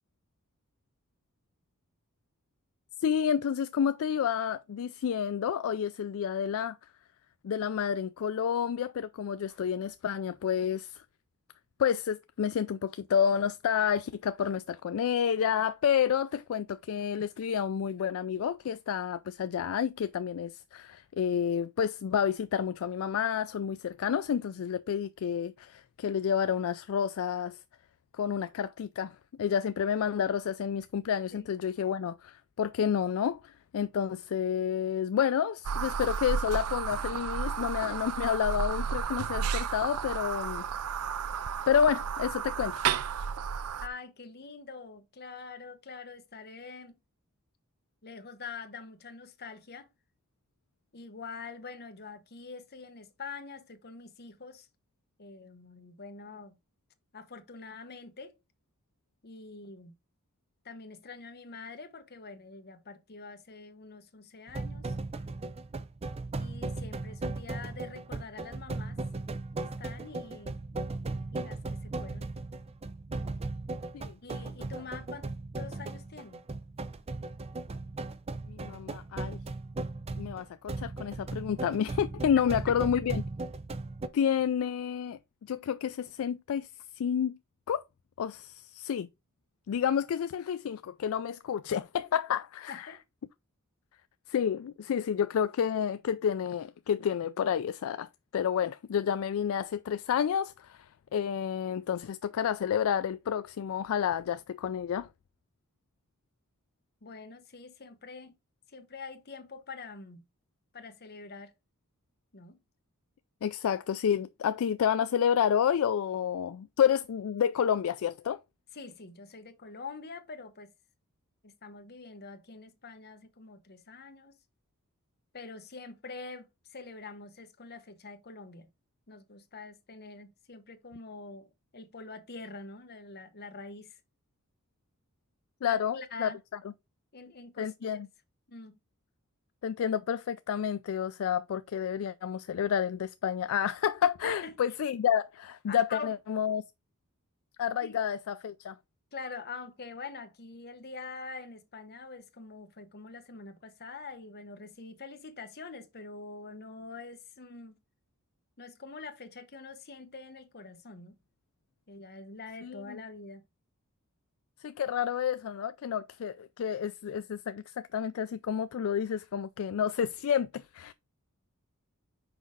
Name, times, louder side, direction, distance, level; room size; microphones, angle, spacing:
voice 1, 3.0-6.8 7.4-11.0 11.8-27.6 28.2-40.6 41.7-42.9 73.9-74.5 78.5-79.4 80.2-83.2 84.1-86.7 87.0-87.4 87.7-87.8 88.2-89.1 89.7-92.9 94.3-105.1 113.4-118.4 135.6-136.3 137.6-138.1 139.6-146.6 147.6-148.8 162.6-163.0 164.6-170.9, left 8 dB, 65° left, 0.3 m, -30 dB
sound 1, 35.6-43.9, right 7 dB, 85° right, 0.5 m, -32 dB
voice 2, 43.8-46.9 48.0-49.9 50.9-54.7 55.2-56.6 57.1-58.4 59.2-59.9 60.6-65.0 66.4-69.0 69.6-70.6 71.3-72.3 74.2-75.3 75.6-76.4 92.7-93.0 107.0-108.4 108.7-110.2 110.7-111.5 112.3-112.6 118.7-120.7 121.4-124.4 125.3-128.7 129.1-134.0 135.7-136.4 137.1-138.0 138.5-138.8 144.2-144.6 145.7-146.1 147.8-148.0 149.1-157.8 158.6-161.2 161.9-163.4, left 4 dB, 45° left, 1.1 m, -45 dB
sound 2, 64.5-84.1, right 2 dB, 30° right, 0.5 m, -37 dB
6.0 x 5.1 x 3.6 m
head